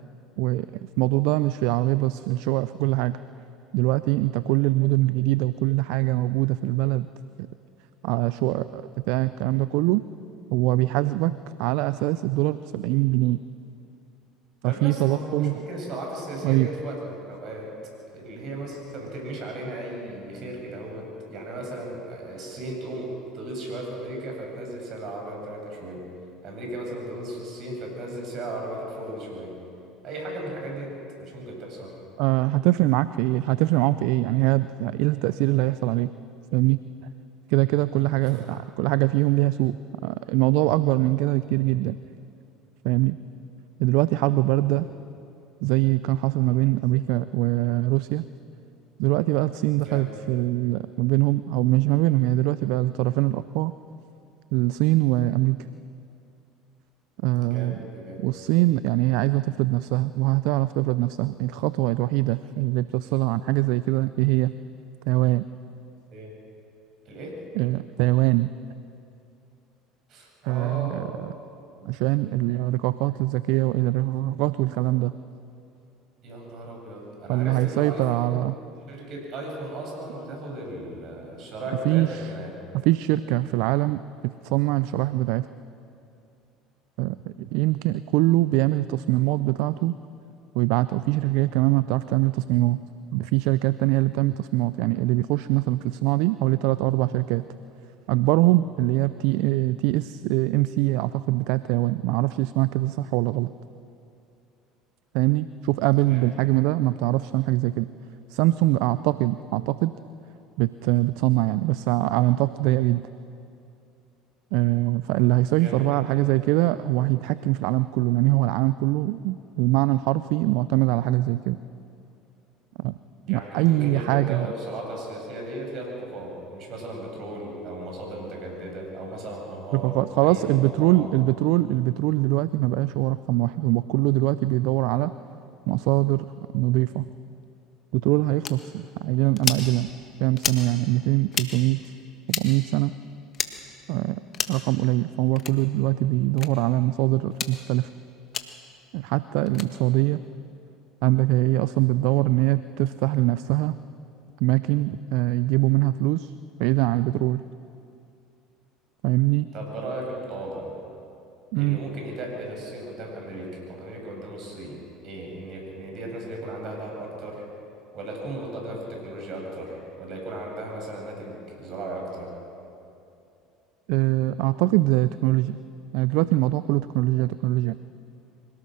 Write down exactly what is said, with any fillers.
والموضوع ده مش في العربية بس، في الشقق، في كل حاجة. دلوقتي انت كل المدن الجديدة وكل حاجة موجودة في البلد على شقق بتاع الكلام ده كله، هو بيحاسبك على أساس الدولار بسبعين جنيه، ففي بس تضخم يمكن الصراعات السياسية رهيب. جت في وقت من الأوقات اللي هي مثلا ما ترميش علينا أي خير كده اهوت، يعني مثلا الصين تقوم تغيظ شوية في أمريكا فتنزل سعر العربية بتاعتها شوية، أمريكا مثلا تغيظ في الصين فتنزل سعر عربية الفورد شوية. أي حاجة من الحاجات ديت مش ممكن تحصل. آه هتفرق معاك في ايه؟ هتفرق معاهم في ايه؟ يعني هي ايه التأثير اللي هيحصل عليه؟ فاهمني؟ كده كده كل حاجة كل حاجة فيهم ليها سوق. آه الموضوع أكبر من كده بكتير جدا. فاهمني؟ دلوقتي حرب باردة زي كان حاصل ما بين أمريكا وروسيا، دلوقتي بقى الصين دخلت في ال- ما بينهم، أو مش ما بينهم، يعني دلوقتي بقى الطرفين الأقوى الصين وأمريكا. آه جامد جامد. والصين يعني هي عايزة تفرض نفسها وهتعرف تفرض نفسها. الخطوة الوحيدة اللي بتفصلها عن حاجة زي كده إيه هي؟ تايوان. إيه الإيه؟ آه تايوان. آه آه عشان الرقاقات الذكية والرقاقات والكلام ده، يا نهار أبيض، أنا فاللي عرفت إن هيسيطر على. أيفون، شركة أيفون أصلا بتاخد ال- الشرائح بتاعتها مفيش كمان. مفيش شركة في العالم بتصنع الشرائح بتاعتها. آه، يمكن كله بيعمل التصميمات بتاعته ويبعتها، وفي شركات كمان ما بتعرف تعمل تصميمات. في شركات تانية اللي بتعمل تصميمات، يعني اللي بيخش مثلا في الصناعة دي حوالي تلات أو أربع شركات، أكبرهم اللي هي تي تي اس ام سي أعتقد بتاعت تايوان، معرفش اسمها كده صح ولا غلط. فاهمني؟ شوف ابل تمام. بالحجم ده ما بتعرفش تعمل حاجه زي كده. سامسونج اعتقد اعتقد بت بتصنع يعني، بس على نطاق ضيق جدا. آه، فاللي هيسيطر بقى على حاجه زي كده هو هيتحكم في العالم كله، يعني هو العالم كله بالمعنى الحرفي معتمد على حاجه زي كده. يعني يعني ممكن اي حاجه. يحكمنا في الصراعات السياسية ديت هي الرقابة، مش مثلا بترول أو مصادر متجددة أو مثلا أنهار خلاص، أي البترول أنهار. البترول البترول دلوقتي ما بقاش هو رقم واحد، هو كله دلوقتي بيدور على مصادر نظيفه. البترول هيخلص عاجلا ام اجلا، كام سنه يعني؟ ميتين تلتمية أربعمية سنه. آه، رقم قليل، فهو كله دلوقتي بيدور على مصادر مختلفة. حتى السعودية عندك هي أصلا بتدور إن هي تفتح لنفسها أماكن آه، يجيبوا منها فلوس بعيدا عن البترول. فاهمني؟ طب برأيك المتواضع، اللي مم. ممكن يتقل الصين قدام أمريكا أو أمريكا قدام الصين إيه؟ إن إن ديت مثلا يكون عندها ذهب أكتر، ولا تكون متقدمة في التكنولوجيا أكتر، ولا يكون عندها مثلا ناتج زراعي أكتر؟ آه، أعتقد تكنولوجيا. يعني دلوقتي الموضوع كله تكنولوجيا تكنولوجيا.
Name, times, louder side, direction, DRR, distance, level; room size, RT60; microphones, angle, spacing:
voice 1, 1.0-3.2 3.7-7.1 7.4-7.5 8.0-10.0 10.5-13.4 14.6-15.6 16.4-16.7 32.2-36.1 36.5-36.8 37.5-39.7 40.0-42.0 42.8-43.2 43.8-44.9 45.6-48.2 49.0-53.7 54.5-55.7 57.2-57.9 58.2-64.5 65.1-65.5 67.6-68.5 70.4-71.3 71.9-75.1 77.3-78.5 80.3-80.4 81.8-82.3 82.7-85.5 87.0-89.9 90.5-92.8 93.1-97.4 98.1-103.5 105.1-107.9 108.3-109.9 110.6-113.0 114.5-121.6 122.8-122.9 123.3-124.5 129.7-135.1 135.7-137.1 137.9-139.9 140.2-141.9 142.3-142.9 143.9-144.2 144.5-147.9 148.9-150.2 151.0-153.8 154.4-156.3 156.6-157.4 159.0-159.5 161.5-161.8 173.9-175.6 175.9-177.8, right 18 dB, 70° right, 15 dB, 0.4 m, -23 dB
voice 2, 14.6-17.7 18.1-26.0 26.4-29.6 30.0-32.0 38.3-38.6 44.7-44.9 49.8-50.1 57.3-58.2 66.1-66.3 67.1-67.4 70.1-71.2 71.8-71.9 76.2-78.4 78.9-82.5 105.9-106.3 115.5-115.8 116.1-116.3 123.2-131.1 159.5-160.7 161.6-164.8 165.0-167.4 167.9-172.3, right 1 dB, 55° right, 0 dB, 7.2 m, -36 dB
sound 1, 138.4-138.5 139.4-139.6 140.4-140.6 141.3-141.5 142.3-142.5 143.3-143.5 144.3-144.6 145.4-145.5 146.4-146.5 147.3-147.5 148.3-148.5 149.5-149.7, left 8 dB, 45° left, 1.5 m, -29 dB
25.0 x 18.0 x 6.5 m, 2.7 s
hypercardioid pair, 80°, 0 cm